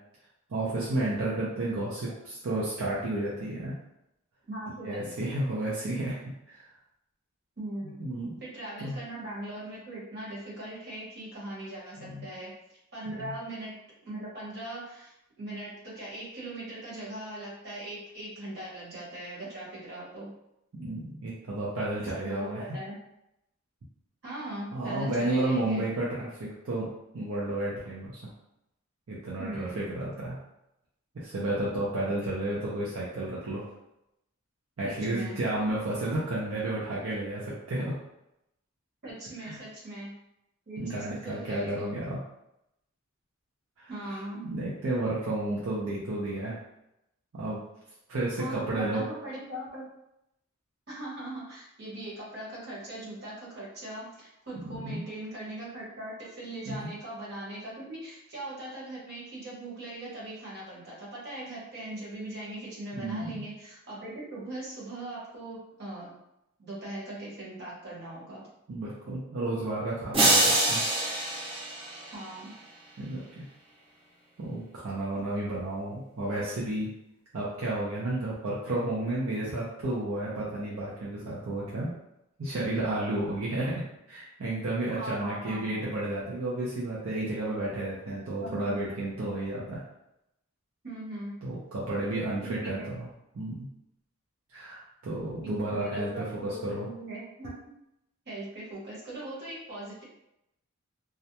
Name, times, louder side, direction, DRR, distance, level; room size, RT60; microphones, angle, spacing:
voice 1, 0.5-3.8 4.8-6.2 6.5-6.6 8.0-8.4 8.8-9.0 12.0-12.2 13.2-13.3 20.7-22.6 24.7-26.9 27.1-28.2 29.1-30.4 31.1-33.6 34.8-37.9 39.4-39.6 40.8-42.2 43.8-43.9 44.5-46.6 47.3-47.6 48.1-49.0 54.7-55.0 56.7-56.9 62.9-63.5 68.7-70.8 73.0-73.4 74.4-76.9 77.3-81.9 82.4-89.8 91.4-93.1 93.3-93.7 94.5-94.8 95.0-96.9, right 1 dB, 75° right, -6 dB, 0.5 m, -32 dB
voice 2, 4.5-5.1 7.6-8.0 8.4-20.3 22.1-22.9 24.2-25.9 29.4-29.9 34.8-35.4 39.0-40.1 40.7-41.9 43.9-44.5 48.4-49.9 50.9-66.1 66.6-68.5 72.1-72.5 82.5-82.9 84.9-85.8 88.4-88.7 90.8-91.3 92.4-92.9 95.4-97.7 98.3-100.0, right 1 dB, 50° right, -6 dB, 1.0 m, -40 dB
sound 1, 70.1-72.5, right 2 dB, 25° right, 0.5 m, -25 dB
2.4 x 2.1 x 2.8 m, 0.84 s
head